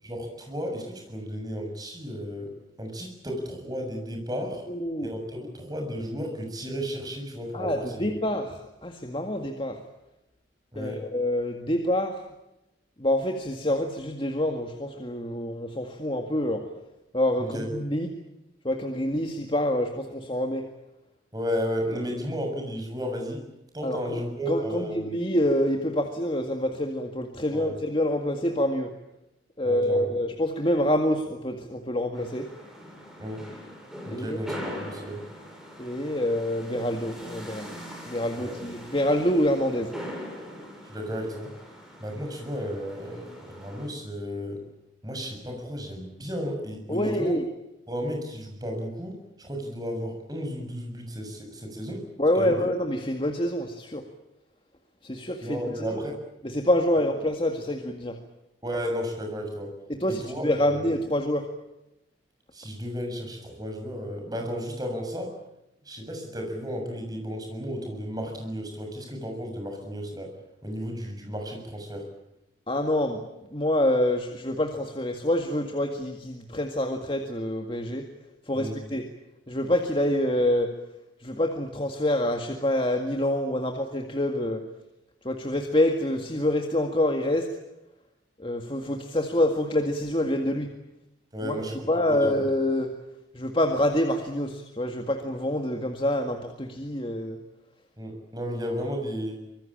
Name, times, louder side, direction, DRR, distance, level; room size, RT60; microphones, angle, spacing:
voice 1, 0.0-2.5 2.8-4.6 5.0-8.1 10.7-11.1 17.4-17.7 21.3-23.4 23.7-25.0 27.5-27.8 29.6-30.2 33.2-33.4 34.1-35.2 38.4-38.6 40.8-41.5 42.0-44.6 45.0-47.3 47.9-52.1 52.4-52.6 55.4-56.2 58.6-59.7 60.1-60.9 62.5-65.3 65.9-70.3 70.6-72.1 78.6-78.8 91.3-92.3 98.0-99.4, equal, 20° right, 2 dB, 6.9 m, -33 dB
voice 2, 4.7-5.1 7.5-9.8 10.8-12.2 13.0-16.6 17.1-18.1 18.6-20.7 23.8-24.2 24.5-28.9 29.6-32.5 34.1-34.4 35.8-37.8 38.1-39.9 46.9-47.5 52.2-54.0 55.0-56.0 56.4-58.2 59.9-61.5 72.7-73.2 73.5-78.1 78.5-79.1 79.5-80.8 81.2-84.6 85.2-87.5 88.4-90.7 91.4-91.6 91.9-92.9 93.3-97.4, left 1 dB, 25° left, 4 dB, 2.0 m, -26 dB
sound 1, 32.1-43.9, equal, ahead, 6.6 m, -42 dB
25.5 x 21.5 x 8.8 m, 0.91 s
head